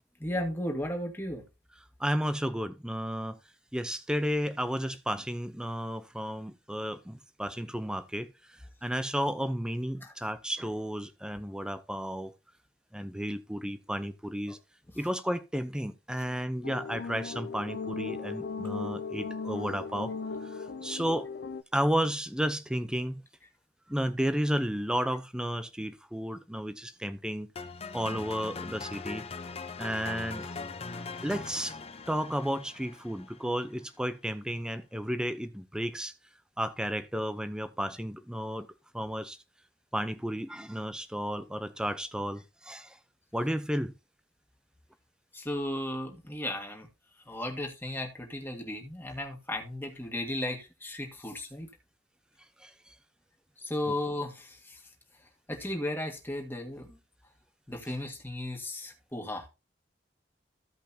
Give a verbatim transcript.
Yeah, I'm good. What about you? I'm also good. Uh, yesterday, I was just passing uh, from uh, passing through market, and I saw a many chaat stores and vada pav and bhel puri, pani puris. It was quite tempting, and yeah, I tried some pani puri and uh, ate a vada pav. So I was just thinking, no, there is a lot of no, street food no, which is tempting all over the city, and let's talk about street food because it's quite tempting and every day it breaks our character when we are passing you know, from a s- pani puri you know, stall or a chaat stall. What do you feel? So yeah, I'm what you're saying. I totally agree, and I'm finding that you really like street foods, right? So actually, where I stay, there the famous thing is poha.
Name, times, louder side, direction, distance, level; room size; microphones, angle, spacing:
voice 1, 0.2-1.4 10.0-10.1 45.3-46.9 47.3-51.7 53.6-54.8 55.2-57.0 57.7-59.5, left 1 dB, 10° left, 1.9 m, -35 dB
voice 2, 2.0-3.4 3.7-12.3 12.9-14.6 14.9-20.1 20.4-21.3 21.7-23.2 23.9-27.5 27.9-29.3 29.8-30.5 31.2-31.8 32.1-36.1 36.6-38.7 38.9-39.4 39.9-43.0 43.3-43.9 52.6-52.9 53.8-53.9, equal, 5° right, 0.7 m, -33 dB
sound 1, 16.6-21.6, left 4 dB, 60° left, 0.6 m, -37 dB
sound 2, 27.6-33.7, left 4 dB, 30° left, 0.8 m, -41 dB
15.5 x 5.4 x 2.8 m
head